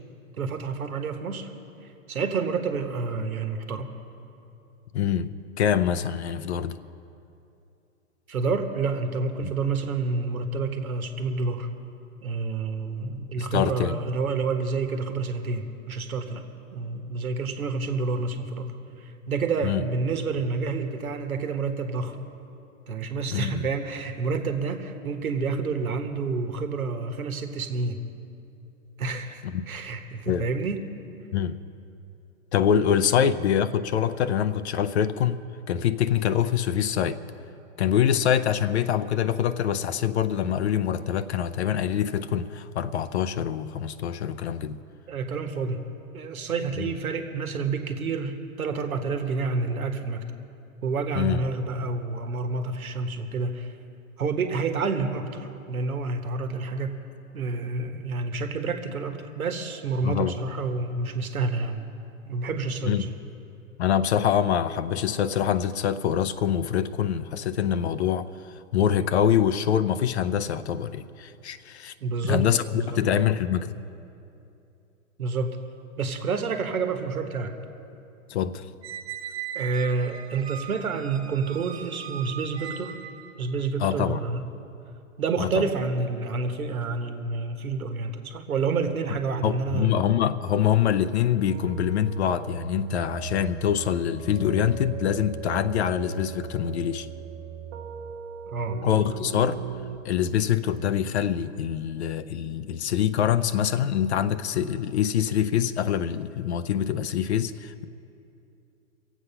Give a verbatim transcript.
تبقى فاتحة فرع ليها في مصر، ساعتها المرتب يبقى يعني محترم. امم كام مثلا يعني في دور ده؟ في دار لا، انت ممكن في دار مثلا مرتبك يبقى ستمية دولار. آه، ستارت يعني. الخبرة لو لو اللي زي كده خبرة سنتين، مش ستارت لا. آه، اللي زي كده ستمية وخمسين دولار مثلا في دار. ده كده امم بالنسبة للمجال بتاعنا، ده كده مرتب ضخم. انت مش بس فاهم. المرتب ده ممكن بياخده اللي عنده خبرة خمس ست سنين. انت فاهمني؟ امم طب وال- والسايت بياخد شغل اكتر؟ لان انا لما كنت شغال في ريدكون كان في التكنيكال اوفيس وفي السايت. كان بيقولوا لي السايت عشان بيتعب وكده بياخد اكتر، بس حسيت برضو لما قالوا لي المرتبات كانوا تقريبا قايلين لي في ريدكون اربعتاشر و15 وكلام كده. آه كلام فاضي. السايت هتلاقيه فارق مثلا بالكتير تلات اربعة آلاف جنيه عن اللي قاعد في المكتب، ووجع امم دماغ بقى ومرمطة في الشمس وكده. هو بي... هيتعلم اكتر، لان هو هيتعرض للحاجات آه، يعني بشكل براكتيكال اكتر، بس مرمطه طبعا. بصراحه ومش مستاهله يعني. ما بحبش السايت امم بصراحه. انا بصراحه اه ما حبيتش السايت صراحه. نزلت سايت فوق راسكم وفي ريدكون حسيت ان الموضوع مرهق قوي، والشغل ما فيش هندسه يعتبر يعني. بالظبط الهندسه كلها بالظبط بتتعمل في المكتب. بالظبط. بس كنت عايز اسالك على حاجه بقى في المشروع بتاعك. اتفضل. آه، انت سمعت عن كنترول اسمه سبيس فيكتور؟ سبيس اه فيكتور طبعا. ده اه مختلف طبعا. عن ال عن الفي عن الفيلد اورينتد صح، ولا هما الاثنين حاجه واحده ان هم انا؟ هم هم هم الاثنين بيكمبلمنت بعض يعني. انت عشان توصل للفيلد اورينتد لازم تعدي على السبيس فيكتور موديليشن. اه. هو باختصار السبيس فيكتور ده بيخلي ال ثري كارنتس. مثلا انت عندك الاي سي ثري فيز، اغلب المواتير بتبقى ثري فيز.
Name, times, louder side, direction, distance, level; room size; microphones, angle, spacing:
voice 1, 0.4-1.5 2.1-3.9 8.3-11.7 12.2-16.4 16.7-18.7 19.0-22.2 22.9-28.0 29.0-30.8 45.1-45.8 46.1-50.2 50.8-53.7 54.2-57.0 57.3-61.9 62.3-63.1 72.0-73.3 75.2-75.6 76.0-77.5 79.5-83.0 83.4-84.5 85.2-90.0 98.5-98.8, right 4 dB, 85° right, 1.5 m, -29 dB
voice 2, 4.9-6.8 13.4-14.0 19.6-19.8 23.3-23.7 29.4-29.6 30.3-30.5 31.3-31.6 32.5-37.2 37.8-44.8 46.8-46.9 51.1-51.4 60.0-60.4 62.8-63.1 63.8-68.3 68.7-71.9 72.2-73.7 78.3-78.7 83.8-84.2 85.4-85.7 89.4-97.1 98.8-99.6 100.0-107.8, left 9 dB, 50° left, 0.6 m, -25 dB
Squeak, 78.8-83.3, right 8 dB, 50° right, 1.2 m, -39 dB
sound 1, 91.5-100.0, right 8 dB, 15° right, 0.5 m, -37 dB
23.0 x 8.2 x 5.6 m
hypercardioid pair, 140°, 42 cm